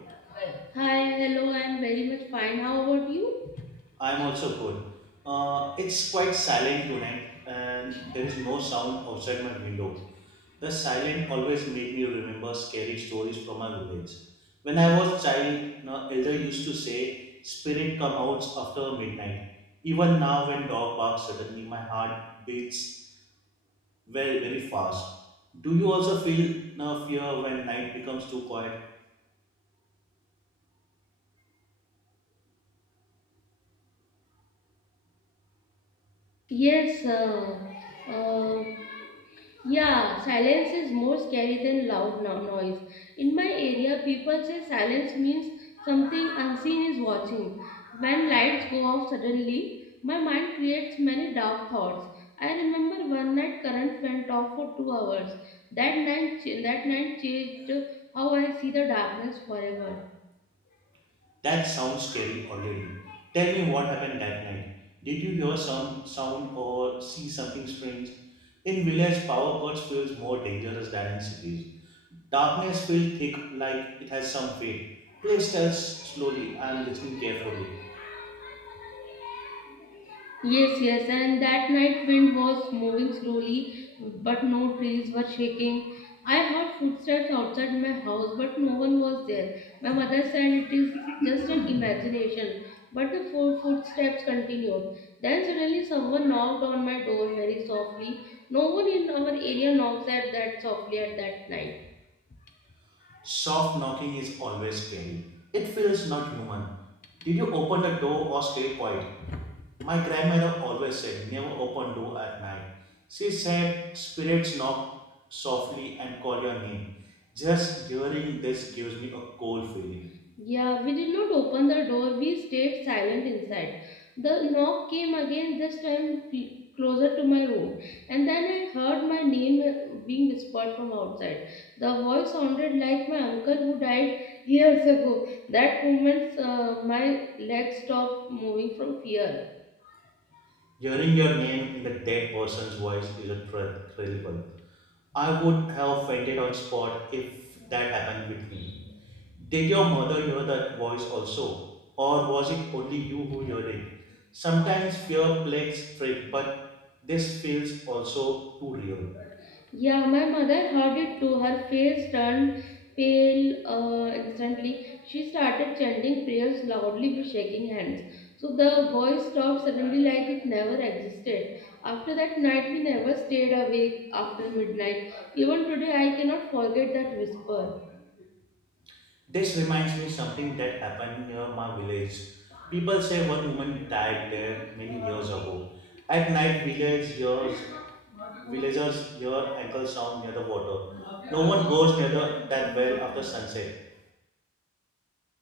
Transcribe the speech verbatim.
Hi, hello, I'm very much fine. How about you? I'm also good. Uh, it's quite silent tonight, and there is no sound outside my window. The silence always make me remember scary stories from my village. When I was child, the elder used to say, "Spirit come out after midnight." Even now, when dog barks suddenly, my heart beats very very fast. Do you also feel no fear when night becomes too quiet? Yes, uh, uh, yeah, silence is more scary than loud no- noise. In my area, people say silence means something unseen is watching. When lights go off suddenly, my mind creates many dark thoughts. I remember one night current went off for two hours. That night, that night changed how I see the darkness forever. That sounds scary already. Tell me what happened that night. Did you hear some sound or see something strange? In village, power cuts feels more dangerous than in cities. Darkness feels thick like it has some fate. Please tell us slowly. I am listening carefully. Yes, yes, and that night wind was moving slowly, but no trees were shaking. I heard footsteps outside my house, but no one was there. My mother said it is just an imagination, but the four footsteps continued. Then suddenly someone knocked on my door very softly. No one in our area knocks at that softly at that night. Soft knocking is always scary. It feels not human. Did you open the door or stay quiet? My grandmother always said, never open door at night. She said, spirits knock softly and call your name. Just hearing this gives me a cold feeling. Yeah, we did not open the door, we stayed silent inside. The knock came again, this time cl- closer to my room, and then I heard my name uh, being whispered from outside. The voice sounded like my uncle who died years ago. That moment, uh, my legs stopped moving from fear. Hearing your name in the dead person's voice is a thr- terrible. I would have fainted on spot if that happened with me. Did your mother hear that voice also? Or was it only you who heard it? Sometimes fear plays trick, but this feels also too real. Yeah, my mother heard it too. Her face turned pale uh, instantly. She started chanting prayers loudly with shaking hands. So the voice stopped suddenly like it never existed. After that night, we never stayed awake after midnight. Even today, I cannot forget that whisper. This reminds me something that happened near my village. People say one woman died there many years ago. At night, village hears, villagers hear ankle sound near the water. No one goes near the, that well after sunset.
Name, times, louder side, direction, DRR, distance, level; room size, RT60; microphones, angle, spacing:
voice 1, 0.3-3.4 7.9-8.4 36.5-39.1 39.6-45.5 45.8-49.7 50.0-52.0 52.4-55.3 55.7-57.8 58.1-60.0 62.1-62.3 62.6-63.2 75.2-75.3 76.1-94.9 95.2-98.2 98.5-101.7 109.3-109.4 120.4-126.5 126.8-139.4 148.5-148.9 153.4-153.6 154.6-154.7 159.1-177.8 180.3-180.7 182.5-182.8 183.9-184.0 184.3-185.5 187.4-188.7 190.9-191.5 192.6-193.3, left 3 dB, 45° left, 3 dB, 0.6 m, -27 dB
voice 2, 4.0-4.8 5.2-7.2 7.5-9.9 10.6-14.1 14.6-17.1 17.4-19.3 19.8-22.1 22.5-22.9 24.1-25.0 25.5-28.7 61.4-62.9 63.3-64.6 65.0-68.1 68.6-71.6 72.3-74.8 75.2-77.7 103.2-105.2 105.5-106.7 107.2-109.0 109.8-112.6 113.1-114.8 115.3-116.8 117.3-120.0 140.8-143.7 144.0-144.4 145.1-147.2 147.6-148.6 149.4-151.5 152.0-153.8 154.3-156.5 157.0-158.3 158.6-159.1 179.3-182.2 182.7-185.6 186.1-187.6 188.4-190.8 191.3-193.7, right 1 dB, 25° right, -1 dB, 1.1 m, -28 dB
7.2 x 5.9 x 2.2 m, 0.92 s
head